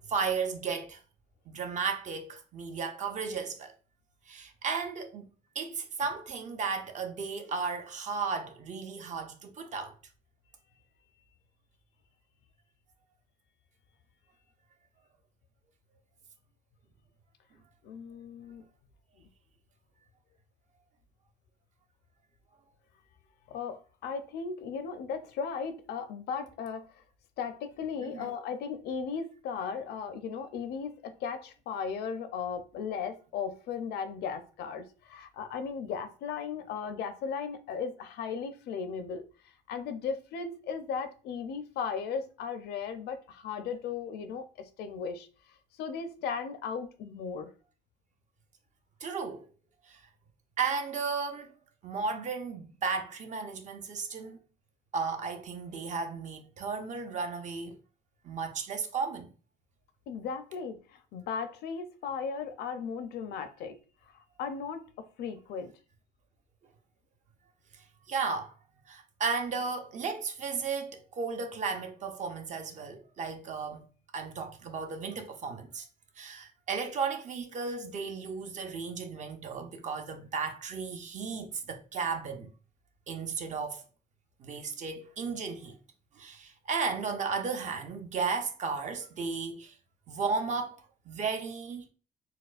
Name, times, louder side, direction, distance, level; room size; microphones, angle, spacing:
voice 1, 0.1-1.0 1.5-3.7 4.3-5.2 5.6-9.9 28.0-28.3 49.0-49.5 49.9-50.0 50.6-51.5 51.8-54.4 54.9-57.8 58.2-59.3 68.1-68.5 68.9-73.9 74.1-75.9 76.2-82.5 83.1-83.8 84.4-85.8 86.2-89.7 90.1-90.8 91.1-91.9, right 5 dB, 45° right, 0.6 m, -34 dB
voice 2, 17.8-18.6 23.5-27.0 27.4-45.3 45.7-47.5 60.1-63.8 64.1-65.7, left 6 dB, 75° left, 0.5 m, -36 dB
4.2 x 2.1 x 2.4 m
cardioid pair, 110°, 17 cm